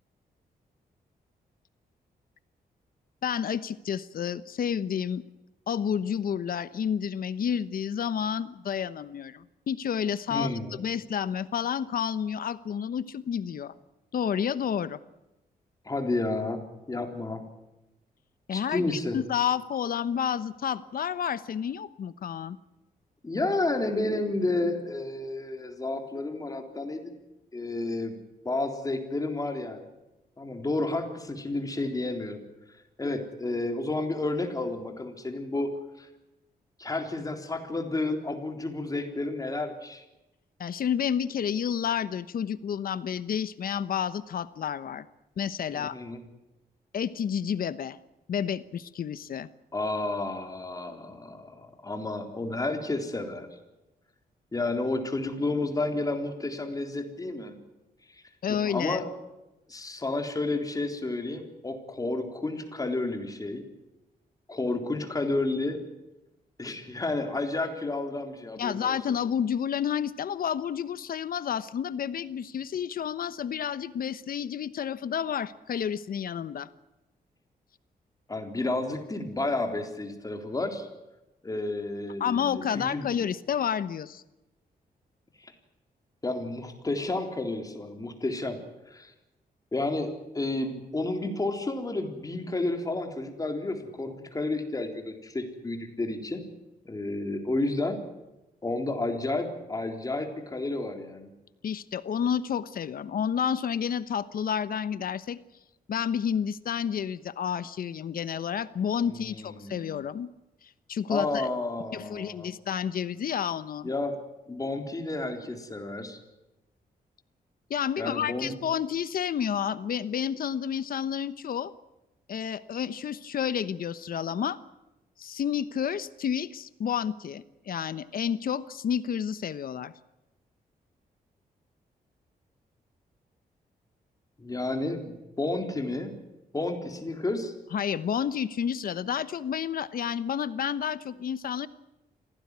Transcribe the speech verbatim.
Ben açıkçası sevdiğim abur cuburlar indirime girdiği zaman dayanamıyorum. Hiç öyle sağlıklı Hmm. beslenme falan kalmıyor. Aklımdan uçup gidiyor. Doğruya doğru. Hadi ya, yapma. E, Ciddi herkesin misin? zaafı olan bazı tatlar var. Senin yok mu Kaan? Yani benim de e, zaaflarım var. Hatta neydi? E, bazı zevklerim var yani. Tamam, doğru, haklısın. Şimdi bir şey diyemiyorum. Evet, e, o zaman bir örnek alalım bakalım. Senin bu herkesten sakladığın abur cubur zevklerin nelermiş? Yani şimdi benim bir kere yıllardır çocukluğumdan beri değişmeyen bazı tatlar var. Hı Mesela hı. eti cici bebe, bebek bisküvisi. Aa, ama onu herkes sever. Yani o çocukluğumuzdan gelen muhteşem lezzet değil mi? Öyle. Ama sana şöyle bir şey söyleyeyim. O korkunç kalorili bir şey. Korkunç kalorili. Yani acayip kilo aldıran bir şey, Ya haberin zaten olsun. abur cuburların hangisi de, ama bu abur cubur sayılmaz aslında. Bebek bisküvisi hiç olmazsa birazcık besleyici bir tarafı da var kalorisinin yanında. Yani birazcık değil, bayağı besleyici tarafı var. Ama o Ee, kadar çünkü kalorisi de var diyorsun. yani muhteşem kalorisi var. Muhteşem. Yani e, onun bir porsiyonu böyle bin kalori falan. Çocuklar biliyorsun korkunç kalori ihtiyacı duyuyor sürekli büyüdükleri için. E, o yüzden onda acayip acayip bir kalori var yani. İşte onu çok seviyorum. Ondan sonra gene tatlılardan gidersek ben bir Hindistan cevizi aşığıyım genel olarak. Bonti'yi çok Hmm. seviyorum. Çikolata içi full Aa, Hindistan cevizi ya onun. ya Bounty de herkes sever. Yani bilmiyorum, Yani herkes Bounty. Bonti'yi sevmiyor. Be- Benim tanıdığım insanların çoğu e, ö- şu şöyle gidiyor sıralama. Snickers, Twix, Bounty. Yani en çok Snickers'ı seviyorlar. Yani Bounty mi? Bounty Snickers. Hayır, Bounty üçüncü sırada. Daha çok benim ra- yani bana ben daha çok insanlar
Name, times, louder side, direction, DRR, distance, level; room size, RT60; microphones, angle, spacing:
voice 1, 3.2-5.2 5.7-13.7 14.1-15.0 18.5-18.8 19.1-22.6 40.6-45.0 45.4-46.0 46.9-48.0 48.3-49.5 58.4-59.0 68.6-76.7 82.2-84.2 101.6-105.4 105.9-110.3 110.9-111.5 111.9-113.9 117.7-121.7 122.3-124.6 125.2-129.9 137.7-141.7, left 8 dB, 65° left, 15 dB, 1.1 m, -30 dB
voice 2, 10.3-10.8 15.8-16.6 16.9-17.4 18.5-19.2 23.2-27.2 27.5-28.1 28.4-29.9 30.4-32.4 33.0-35.7 36.0-36.1 36.8-40.0 45.7-46.2 49.7-53.5 54.5-57.6 58.5-59.0 59.7-63.6 64.5-65.8 66.6-69.0 78.3-80.9 81.4-83.1 85.4-85.5 86.2-88.6 88.9-89.1 89.7-96.4 96.9-98.0 98.6-101.3 109.1-110.0 111.1-112.5 113.8-114.2 114.5-116.2 118.0-118.5 134.4-136.1 136.5-137.5, left 2 dB, 25° left, 5 dB, 3.8 m, -31 dB
25.5 x 17.0 x 9.8 m, 0.97 s
wide cardioid pair, 125°, 16 cm